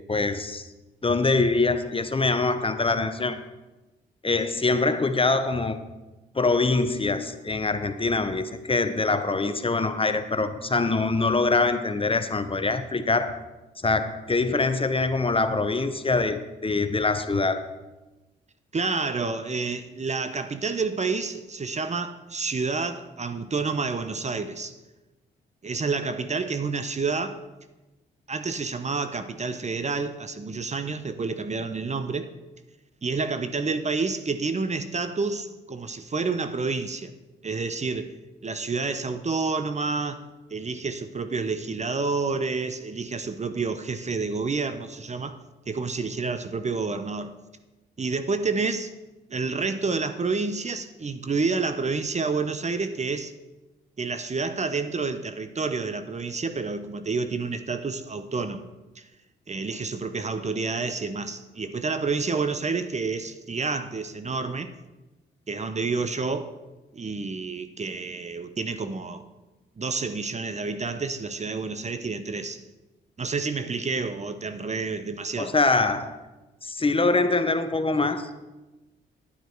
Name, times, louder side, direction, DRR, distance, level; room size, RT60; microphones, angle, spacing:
voice 1, 0.1-0.7 1.0-3.4 4.2-5.8 6.3-13.4 13.8-17.7 75.4-76.2 76.6-78.4, left 3 dB, 25° left, 10 dB, 0.9 m, -24 dB
voice 2, 18.7-24.7 25.6-27.4 28.3-32.3 33.0-37.1 37.4-38.1 38.4-45.4 45.7-47.3 48.0-48.9 49.3-53.3 54.0-58.7 59.0-59.1 59.5-64.7 65.5-66.6 66.9-69.2 69.8-72.6 73.2-75.6, right 4 dB, 35° right, 10 dB, 0.8 m, -29 dB
9.9 x 9.0 x 4.6 m, 1.1 s
supercardioid pair, 50°, 21 cm